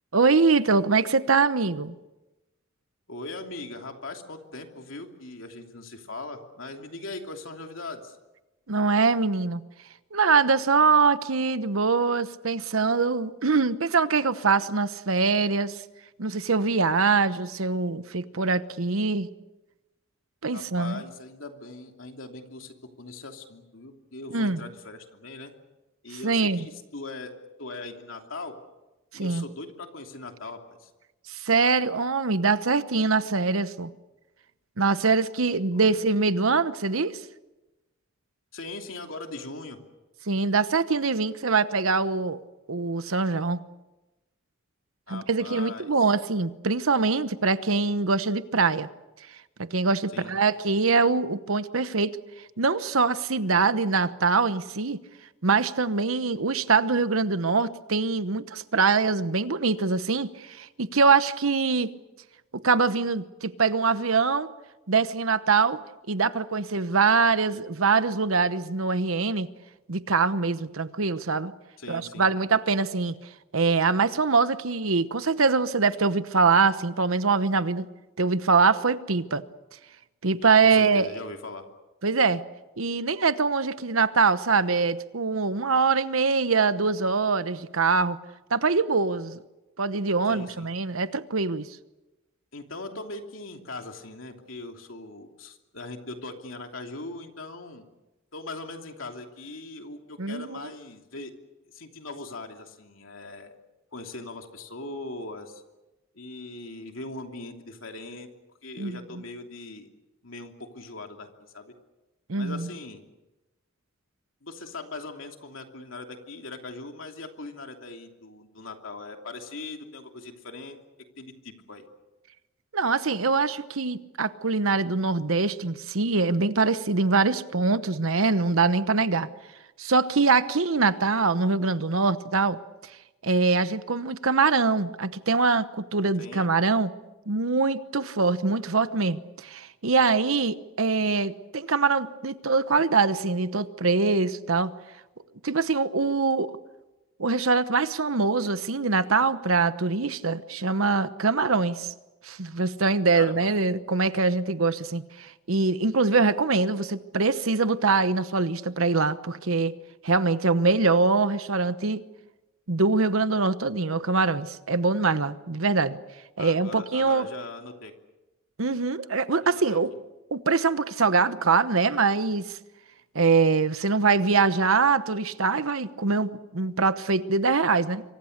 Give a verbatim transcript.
Oi, Ítalo, como é que você tá, amigo? Oi, amiga. Rapaz, quanto tempo, viu, que a gente não se fala? Mas me diga aí, quais são as novidades? Não é, menino? Nada, só aqui de boas, pensando, pensando o que é que eu faço nas férias. Não sei se eu viajo, se eu fico por aqui, pensando. Rapaz, ainda bem, ainda bem que você tocou nesse assunto, viu? Porque eu vou entrar de Hum, férias também, né? E eu sei que sim, tu é, tu é aí de Natal, e eu sou sim. doido para conhecer Natal, rapaz. Sério, homem, dá certinho nas férias, pô. Nas férias que desse meio do ano que você disse? Sim, sim, agora de junho. Sim, dá certinho de vir que você vai pegar o, o São João. Rapaz, aqui é muito bom, Rapaz, assim, principalmente para quem gosta de praia. Para quem gosta de praia, sim. aqui é o, o ponto perfeito. Não só a cidade Natal em si, mas também o estado do Rio Grande do Norte tem muitas praias bem bonitas, assim, e que eu acho que o caba vindo, tipo, pega um avião, desce em Natal e dá para conhecer várias, vários lugares no R N de carro mesmo, tranquilo, sabe? Eu Sim, acho que vale sim. muito a pena, assim. É, a mais famosa que com certeza você deve ter ouvido falar, assim, pelo menos uma vez na vida, ter ouvido falar foi Pipa. Pipa Com certeza, já é. ouvi falar. Pois é. E nem é tão longe aqui de Natal, sabe? É tipo uma hora e meia, duas horas de carro. Dá pra ir de boas. Pode ir de Sim, ônibus sim. também, né? É tranquilo isso. Então eu tô meio que em casa, assim, né? Porque eu sou. A gente, eu tô aqui em Aracaju, então tô mais ou menos em casa aqui. O que eu quero é Uhum. mais ver, sentir novos ares, assim, é, conhecer novas pessoas e ver um ambiente diferente, porque eu já tô Uhum. meio de meio um pouco enjoado daqui, sabe? Mas Uhum. assim, você sabe mais ou menos como é a culinária daqui, de Aracaju, mas e a culinária daí do, do Natal? É parecido? Tem alguma coisa diferente? O que, é que tem de típico aí? Não, assim, eu acho que a culinária do Nordeste em si é bem parecida em vários pontos, né? Não dá nem para negar. Só que aqui em Natal, no Rio Grande do Norte e tal, é, a gente come muito camarão. Aqui tem uma cultura de Sim. camarão muito forte, muito forte mesmo. E aí, é, tem camarão de toda qualidade, assim, de todo preço e tal. Tipo assim, o, o restaurante mais famoso, assim, de Natal para turista chama Camarões. Pra você ter uma ideia, Caramba. né? de Como é que a gente gosta, assim. E, inclusive, eu recomendo, você precisa botar aí na sua lista para ir lá, porque realmente é o melhor restaurante do Rio Grande do Norte todinho, é o Camarões. É bom demais lá, de verdade. É um Agora, agora pouquinho. já anotei. Uhum, é, assim, o, o preço é um pouquinho salgado, claro, né? Mas é, você não vai viajar, turistar e vai comer um, um prato feito de dez reais, né?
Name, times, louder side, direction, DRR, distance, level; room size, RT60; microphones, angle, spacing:
voice 1, 0.1-1.9 8.7-9.6 10.1-15.8 16.2-19.3 20.4-21.0 24.3-24.6 26.2-26.7 29.1-29.4 31.3-33.9 34.8-37.2 40.3-42.4 42.7-43.6 45.1-48.9 49.6-52.2 52.6-55.0 55.4-61.9 62.6-64.5 64.9-65.8 66.1-69.5 69.9-71.5 71.9-73.1 73.5-77.9 78.2-79.4 80.2-81.2 82.0-82.4 82.8-88.2 88.5-89.4 89.8-91.7 100.2-100.7 108.8-109.0 112.3-112.7 122.7-129.3 129.8-132.6 133.2-136.9 137.3-144.7 145.4-146.5 147.2-151.9 152.2-159.7 160.0-162.0 162.7-166.0 166.4-167.3 168.6-169.9 170.3-172.6 173.1-178.0, right 4 dB, 80° right, 13 dB, 1.1 m, -23 dB
voice 2, 3.1-8.2 20.5-25.5 26.0-27.3 27.6-28.5 29.1-30.9 35.7-36.0 38.5-39.8 45.1-45.9 50.1-50.3 71.8-72.3 80.4-81.7 90.3-90.7 92.5-97.8 98.3-101.3 101.6-103.5 103.9-105.6 106.1-108.3 108.6-109.9 110.2-111.3 111.5-111.7 112.4-113.0 114.4-120.8 121.2-121.8 136.2-136.5 153.1-153.5 166.4-167.9 169.4-169.8, left 2 dB, 70° left, 3 dB, 3.0 m, -40 dB
26.5 x 24.5 x 6.7 m, 1.0 s
head